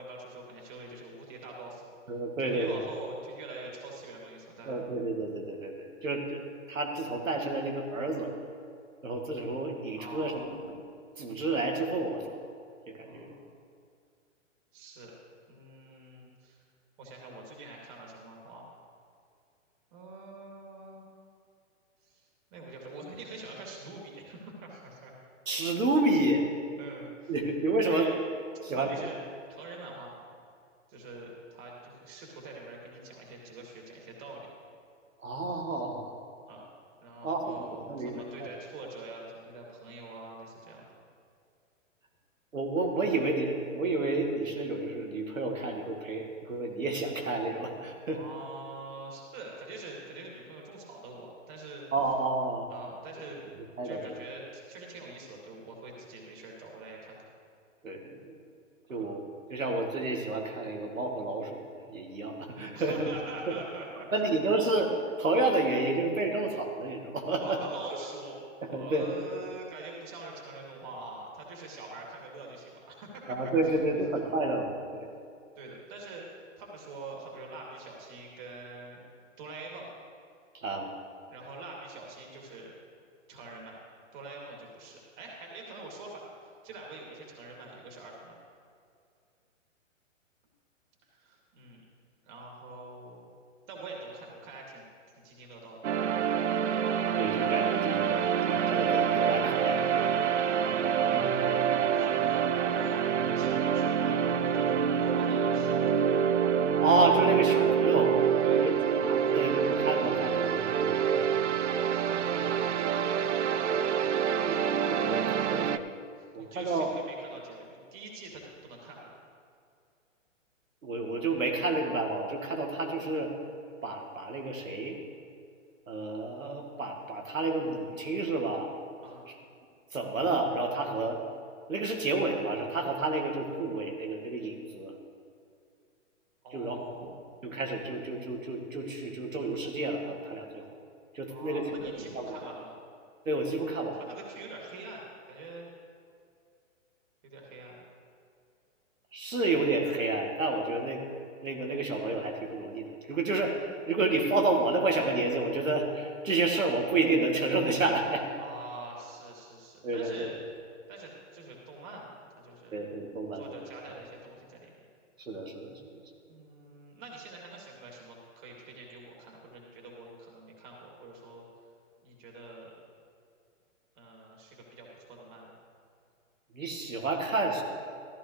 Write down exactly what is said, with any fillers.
刚刚说很年轻的就是无敌大 boss， 嗯，对对对，往后就越来越超次元了，存在。呃，对对对对对对对，就是他自从诞生了这个儿子，然后自从引出了什么组织来之后，我操，就感觉是，嗯，我想想，我最近还看了什么漫画？呃，那个叫什么？我最近很喜欢看史努比。史努比，嗯，你你为什么喜欢？是成人漫画，就是他试图在里面给你讲一些哲学，讲一些道理。哦。啊，然后怎么对待挫折呀，怎么对待朋友啊，类似这样的。我我我以为你，我以为你是那种就是女朋友看你会陪，会问你也想看那种。啊，是，肯定是肯定是女朋友种草的我，但是哦哦啊，但是就感觉确实挺有意思的，就我会自己没事找过来也看看。对对对，就我就像我最近喜欢看那个《猫和老鼠》也一样。那你都是同样的原因，就是被种草的那种。老鼠，对，感觉不像是成人动画，它就是小孩看个乐就行了。啊，对对对，就很快乐。对的，但是他们说，比如蜡笔小新跟哆啦 A 梦啊，然后蜡笔小新就是成人漫，哆啦 A 梦就不是。哎哎，也可能有说法，这两个有一些成人漫，一个是儿童漫。嗯，然后，但我也都看，我看还挺挺津津乐道的。对，就感觉这个哦，就那个小朋友，对，对，我看过，看过。我看到没看到结尾，第一季他不能看。我我就没看那个漫画，我就看到他就是把把那个谁，呃，把把他那个母亲是吧？怎么了？然后他和那个是结尾吧？是他和他那个就护卫那个那个影子。就然后就开始就就就就就去就周游世界了，他俩最后就那个你几乎看完了？对，我几乎看完了。他那个剧有点黑暗，感觉有点黑暗。是有点黑暗，但我觉得那那个那个小朋友还挺不容易的。如果就是如果你放到我那么小个年纪，我觉得这些事儿我不一定能承受得下来。啊，是是是。对对对。但是但是这是动漫，它就是对对动漫作者加点一些东西在里面。是的，是的，是的，是的。那你现在还能想出来什么可以推荐给我看的，或者你觉得我可能没看过，或者说你觉得，嗯、呃，是个比较不错的漫？你喜欢看什么？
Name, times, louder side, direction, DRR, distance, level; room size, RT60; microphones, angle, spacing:
voice 1, 0.0-1.9 2.4-4.8 10.0-10.5 13.0-13.3 14.7-15.1 15.5-16.6 17.0-18.7 19.9-21.1 22.0-25.1 26.8-27.3 27.8-28.2 28.5-29.2 29.5-30.2 30.9-34.5 36.5-36.6 37.0-40.8 48.1-51.8 52.7-53.4 53.8-57.3 58.9-59.2 62.7-64.1 67.4-68.4 68.7-73.2 73.6-74.0 75.6-79.0 79.4-79.9 81.3-82.8 83.3-83.8 84.1-88.3 91.1-91.8 92.2-93.3 93.7-94.9 95.2-95.8 101.7-103.0 103.3-106.0 108.4-108.9 109.2-109.3 111.5-113.1 116.2-119.1 129.0-129.2 136.4-137.2 141.3-142.8 144.0-145.7 147.2-147.8 158.4-160.3 160.9-162.9 163.3-164.7 166.3-171.4 172.0-172.8 173.9-175.6, right 2 dB, 40° right, -1 dB, 2.7 m, -45 dB
voice 2, 2.1-2.8 4.7-6.4 6.7-8.3 9.0-10.6 11.2-12.4 12.9-13.3 25.5-26.5 27.3-28.1 28.6-29.1 35.2-36.1 37.2-38.2 42.5-48.2 51.9-52.7 53.8-54.1 57.8-58.4 58.9-59.2 59.5-61.6 61.9-63.1 63.5-63.6 64.1-64.9 65.2-67.6 68.6-69.0 73.3-75.1 80.5-80.9 97.2-101.5 106.8-108.2 108.6-108.7 109.0-111.2 114.4-115.9 116.3-116.9 120.8-123.3 123.8-125.0 125.9-128.7 129.3-129.4 129.9-131.2 131.7-134.9 136.5-137.1 137.4-140.7 141.1-142.5 143.3-144.0 149.1-151.0 151.4-158.3 159.8-160.3 162.7-163.6 165.2-166.0 176.5-177.6, right 2 dB, 85° right, 3 dB, 2.1 m, -30 dB
sound 1, 95.8-115.8, right 8 dB, 65° right, 0.6 m, -27 dB
14.5 x 14.0 x 3.3 m, 2.3 s
hypercardioid pair, 130°, 39 cm